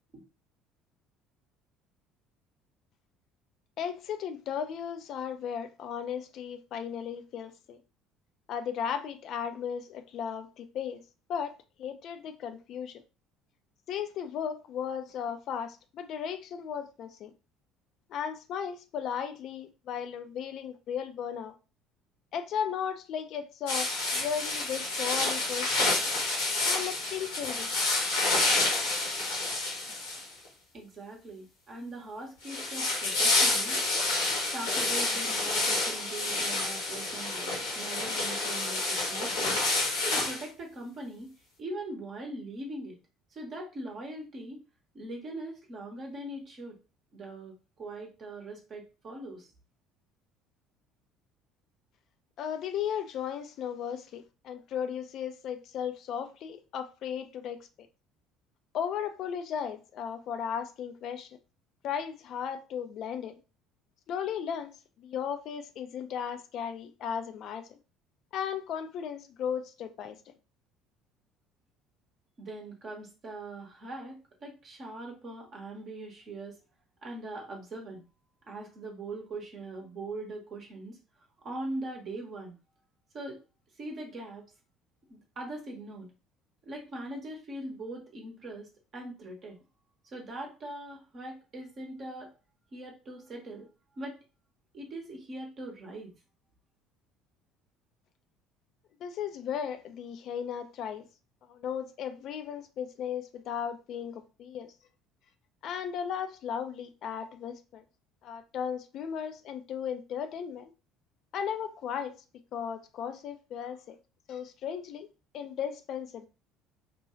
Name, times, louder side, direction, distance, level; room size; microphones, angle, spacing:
voice 1, 3.8-7.8 8.5-11.0 11.3-11.5 11.8-13.0 13.9-17.3 18.1-21.5 22.3-26.0 26.6-27.7 52.4-57.7 58.7-61.3 61.8-63.4 64.1-67.7 68.3-70.2 99.0-101.1 101.5-104.7 105.6-107.8 108.2-110.7 111.3-112.2 112.5-114.0 114.3-115.1 115.3-116.3, left 8 dB, 50° left, 0.4 m, -36 dB
Clothing Rustle Nylon, 23.7-30.5 32.4-40.4, left 2 dB, 70° left, 0.9 m, -29 dB
voice 2, 30.7-33.8 34.5-39.6 40.1-43.0 43.3-44.6 44.9-46.8 47.1-49.5 72.4-76.6 77.0-78.0 78.5-81.0 81.4-82.6 83.1-83.4 83.8-84.4 85.1-86.1 86.6-89.6 90.0-92.3 92.7-93.7 94.0-94.2 94.7-96.1, right 2 dB, 40° right, 0.8 m, -41 dB
2.7 x 2.2 x 3.0 m
figure-of-eight pair, 60°, 0 cm